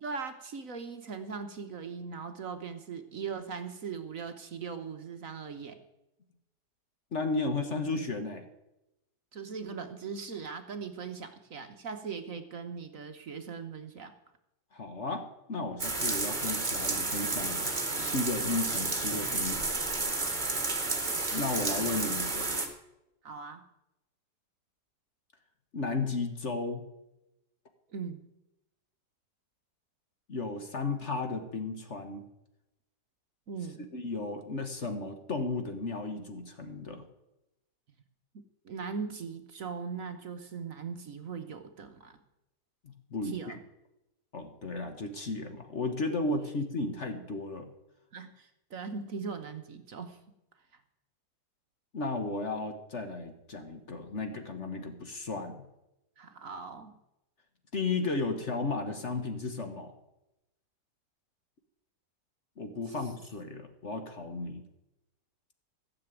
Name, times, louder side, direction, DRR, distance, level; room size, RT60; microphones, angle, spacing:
voice 1, 0.0-5.8 9.3-14.1 23.2-23.6 27.9-28.2 33.5-33.9 38.6-42.2 43.2-43.6 48.1-50.2 56.2-57.0, right 5 dB, 55° right, 7 dB, 1.3 m, -40 dB
voice 2, 7.1-8.5 14.7-17.7 18.0-19.6 21.3-22.5 25.7-26.8 30.3-32.3 33.9-37.0 42.8-43.6 44.3-47.7 51.9-55.6 57.7-59.9 62.6-64.6, left 3 dB, 45° left, 6 dB, 1.5 m, -34 dB
sound 1, 15.8-22.7, right 3 dB, 25° right, 1.9 m, -31 dB
16.0 x 6.9 x 9.1 m, 0.92 s
omnidirectional pair, 1.9 m